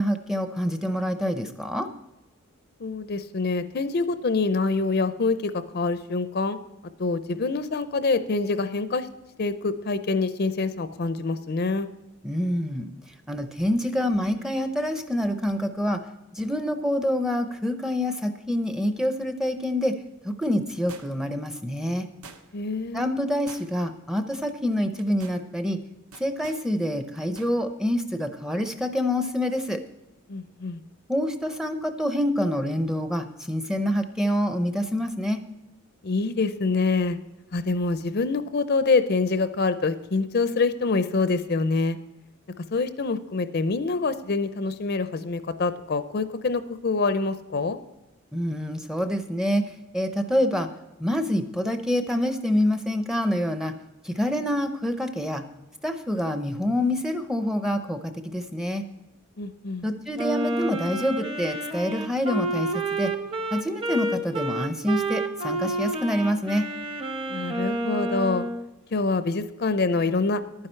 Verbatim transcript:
発見を感じてもらいたいですか？そうですね。展示ごとに内容や雰囲気が変わる瞬間、あと自分の参加で展示が変化していく体験に新鮮さを感じますね。うん、あの展示が毎回新しくなる感覚は自分の行動が空間や作品に影響する体験で特に強く生まれますね。へえ。南部大師がアート作品の一部になったり、正解数で会場演出が変わる仕掛けもおすすめです。うんうん。こうした参加と変化の連動が新鮮な発見を生み出せますね。いいですね。あ、でも自分の行動で展示が変わると緊張する人もいそうですよね。なんかそういう人も含めてみんなが自然に楽しめる始め方とか声かけの工夫はありますか？うん、そうですね。えー例えば、まず一歩だけ試してみませんかのような気軽な声かけや、スタッフが見本を見せる方法が効果的ですね。うんうん。途中でやめても大丈夫って伝える配慮も大切で、初めての方でも安心して参加しやすくなりますね。なるほど。今日は美術館でのいろんな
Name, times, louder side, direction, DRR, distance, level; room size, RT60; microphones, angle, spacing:
voice 1, 0.0-1.9 12.2-12.9 13.3-16.0 16.3-20.0 20.2-22.1 22.9-25.8 26.2-29.8 31.1-35.4 48.3-50.7 51.0-53.7 54.0-55.4 55.8-58.8 59.8-63.1 63.5-66.7, equal, 5° right, 7 dB, 0.6 m, -26 dB
voice 2, 2.8-6.6 7.0-9.1 9.4-11.9 22.5-23.1 30.3-30.8 36.0-37.2 37.5-42.0 42.7-47.8 59.4-59.9 67.3-68.5 68.9-70.4, left 3 dB, 45° left, 12 dB, 0.5 m, -25 dB
sound 1, 20.9-21.4 22.2-22.7 23.5-24.0 24.3-24.5 24.9-25.4 26.1-26.7 27.3-27.5 27.9-28.0, right 5 dB, 80° right, 1.0 m, -47 dB
Wind instrument woodwind instrument, 60.2-68.7, right 1 dB, 25° right, 0.9 m, -29 dB
11.5 x 9.7 x 4.4 m, 0.99 s
head